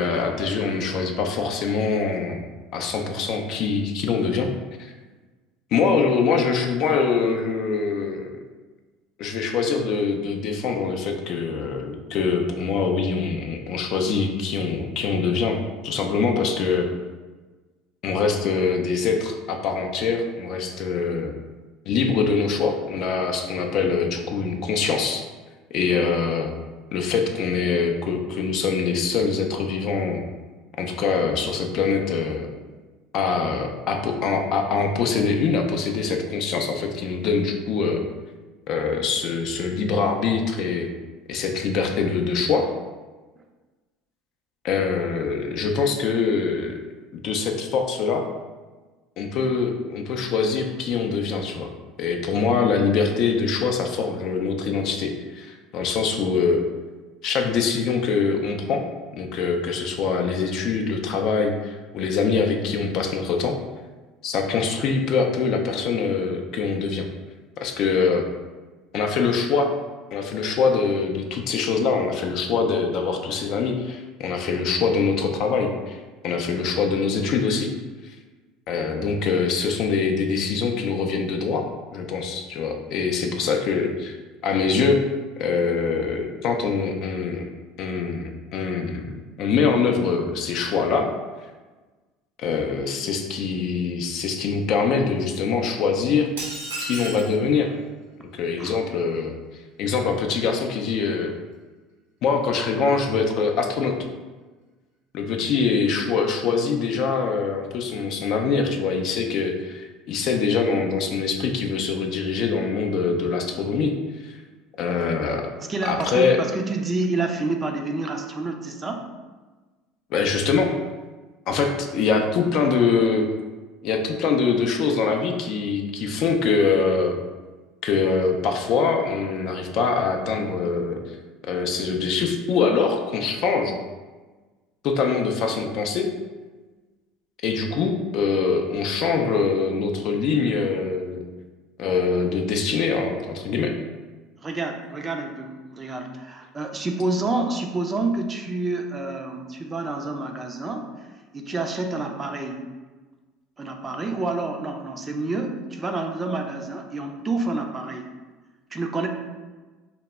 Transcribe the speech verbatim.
Euh, à tes yeux, on ne choisit pas forcément à cent pour cent qui, qui l'on devient. Moi, euh, moi, je, je- moi euh, je, je vais choisir de, de défendre le fait que, que pour moi, oui, on, on choisit qui on, qui on devient. Tout simplement parce que on reste euh, des êtres à part entière, on reste euh, libre de nos choix. On a ce qu'on appelle euh, du coup une conscience. Et euh, le fait qu'on est, que, que nous sommes les seuls êtres vivants, en tout cas euh, sur cette planète, euh, à, à, po- à- à- à en posséder une, à posséder cette conscience en fait qui nous donne du coup euh, euh, ce, ce libre arbitre et, et cette liberté de, de choix. Euh, je pense que de cette force-là, on peut, on peut choisir qui on devient, tu vois. Et pour moi, la liberté de choix, ça forge notre identité. Dans le sens où euh, chaque décision que on prend, donc euh, que ce soit les études, le travail ou les amis avec qui on passe notre temps, ça construit peu à peu la personne euh, que l'on devient. Parce que euh, on a fait le choix, on a fait le choix de, de toutes ces choses-là. On a fait le choix de- d'avoir tous ces amis. On a fait le choix de notre travail. On a fait le choix de nos études aussi. Euh, donc, euh, ce sont des, des décisions qui nous reviennent de droit, je pense, tu vois. Et c'est pour ça que, à mes yeux, euh, quand on, on, on, on- on met en œuvre ces choix-là, euh, c'est ce qui, c'est ce qui nous permet de justement choisir qui l'on va devenir. Donc, euh, exemple, euh, exemple, un petit garçon qui dit, euh, moi, quand je serai grand, je veux être astronaute. Le petit est choi- choisit déjà euh, un peu son, son avenir, tu vois. Il sait que, il sait déjà dans, dans son esprit qu'il veut se rediriger dans le monde de, de l'astronomie. Euh, Parce qu'il a, parce que, parce que Après, tu dis, il a fini par devenir astronaute, c'est ça? ben justement, en fait, il y a tout plein de, il y a tout plein de, de choses dans la vie qui, qui font que, euh, que euh, parfois on n'arrive pas à atteindre euh, euh, ses objectifs ou alors qu'on change totalement de façon de penser. Et du coup, euh, on change euh, notre ligne euh, euh, de destinée, hein, entre guillemets. Regarde, regarde un peu, regarde. Euh, supposons, supposons que tu, euh, tu vas dans un magasin et tu achètes un appareil. Un appareil, ou alors, non, non, c'est mieux. Tu vas dans un magasin et on t'offre un appareil. Tu ne connais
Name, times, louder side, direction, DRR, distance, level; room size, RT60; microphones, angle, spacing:
voice 1, 0.0-2.4 2.7-4.5 4.8-4.9 5.7-8.4 9.2-16.9 18.0-21.3 21.9-25.2 25.7-26.5 26.9-30.2 30.8-32.5 33.1-38.0 38.7-40.9 41.3-42.7 44.6-46.8 47.1-48.3 49.2-51.7 52.0-56.6 57.2-58.8 59.1-63.6 64.2-67.1 67.6-68.2 68.9-69.7 70.1-77.7 78.0-78.1 78.7-81.7 81.9-84.2 84.4-85.0 85.4-87.4 87.8-91.1 92.4-96.3 96.8-97.7 98.3-99.3 99.8-101.3 102.2-104.0 105.1-113.9 114.2-114.4 114.8-115.5 115.8-116.4 120.1-120.7 121.5-123.3 123.8-127.2 127.8-131.2 131.5-133.8 134.8-136.1 137.4-141.2 141.8-143.7, left 5 dB, 60° left, 4 dB, 0.3 m, -24 dB
sound 1, 96.4-97.4, right 1 dB, 90° right, 0.6 m, -32 dB
voice 2, 115.6-119.1 144.4-150.9 151.3-152.7 153.6-158.1 158.7-159.1, right 2 dB, 25° right, 3 dB, 0.4 m, -28 dB
2.0 x 2.0 x 3.4 m, 1.3 s
hypercardioid pair, 80°, 0 cm